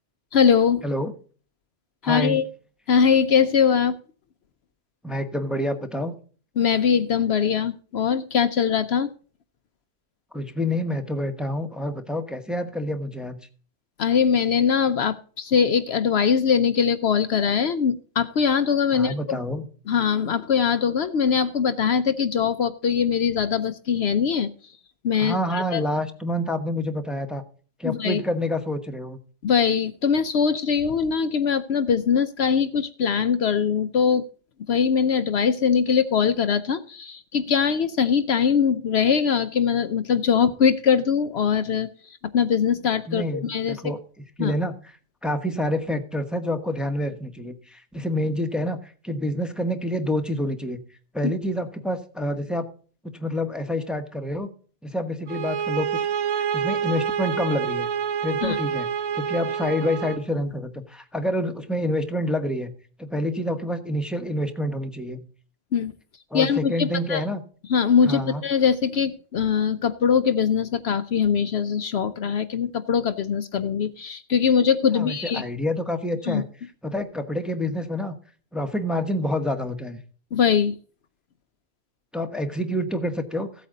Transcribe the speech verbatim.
Hello. Hello. हाय। हाय। हाय, कैसे हो आप? मैं एकदम बढ़िया, आप बताओ। मैं भी एकदम बढ़िया। और क्या चल रहा था? कुछ भी नहीं, मैं तो बैठा हूँ। और बताओ, कैसे याद कर लिया मुझे आज? अरे मैंने ना अब आपसे एक एडवाइस लेने के लिए कॉल करा है। आपको याद होगा मैंने हाँ आपको बताओ। हाँ, आपको याद होगा मैंने आपको बताया था कि जॉब वॉब तो ये मेरी ज्यादा बस की है नहीं है। मैं हाँ हाँ, ज्यादा लास्ट मंथ आपने मुझे बताया था कि आप वही क्विट करने का सोच रहे हो। वही तो मैं सोच रही हूँ ना कि मैं अपना बिजनेस का ही कुछ प्लान कर लूँ, तो वही मैंने एडवाइस लेने के लिए कॉल करा था कि क्या ये सही टाइम रहेगा कि मैं मतलब जॉब क्विट कर दूँ और अपना बिजनेस स्टार्ट कर नहीं, दूँ, मैं जैसे। देखो, इसके हाँ। लिए ना काफी सारे फैक्टर्स हैं जो आपको ध्यान में रखने चाहिए। जैसे मेन चीज क्या है ना, कि बिजनेस करने के लिए दो चीज होनी चाहिए। पहली चीज आपके पास अ, जैसे आप कुछ मतलब ऐसा स्टार्ट कर रहे हो, जैसे आप बेसिकली बात कर लो कुछ जिसमें इन्वेस्टमेंट कम लग रही है, फिर तो हाँ। ठीक है, क्योंकि आप साइड बाय साइड उसे रन कर सकते हो। अगर उसमें इन्वेस्टमेंट लग रही है तो पहली चीज आपके पास इनिशियल इन्वेस्टमेंट होनी चाहिए। हम्म। और यार मुझे सेकेंड थिंग पता क्या है ना। हाँ, मुझे हाँ हाँ। पता है जैसे कि अ, कपड़ों के बिजनेस का काफी हमेशा से शौक रहा है कि मैं कपड़ों का बिजनेस करूंगी, क्योंकि मुझे खुद हाँ, वैसे भी। आइडिया तो काफी अच्छा हाँ। है। पता है, कपड़े के बिजनेस में ना प्रॉफिट मार्जिन बहुत ज्यादा होता है। वही। तो आप एग्जीक्यूट तो कर सकते हो।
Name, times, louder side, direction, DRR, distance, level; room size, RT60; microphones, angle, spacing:
voice 1, 0.3-0.8 2.0-2.5 2.9-4.0 6.6-9.1 14.0-19.4 19.9-24.5 25.0-25.8 27.8-28.2 29.4-34.3 34.7-43.8 44.4-44.5 58.4-58.6 65.7-65.9 66.3-67.2 67.7-75.4 76.3-76.4 80.3-80.8, left 7 dB, 65° left, 11 dB, 0.9 m, -22 dB
voice 2, 2.0-2.4 5.0-6.1 10.3-13.4 18.9-19.6 25.2-27.4 27.8-29.2 43.1-44.0 44.4-44.9 45.2-50.8 51.1-52.7 53.1-54.5 54.8-55.9 56.3-57.9 58.2-58.9 59.1-62.7 63.0-65.2 66.3-67.4 68.0-68.4 74.9-76.4 76.8-78.1 78.5-80.0 82.1-83.5, left 1 dB, ahead, 6 dB, 1.1 m, -27 dB
sound 1, 55.3-60.2, right 8 dB, 85° right, 1.1 m, -27 dB
16.0 x 8.5 x 3.9 m, 0.41 s
omnidirectional pair, 1.2 m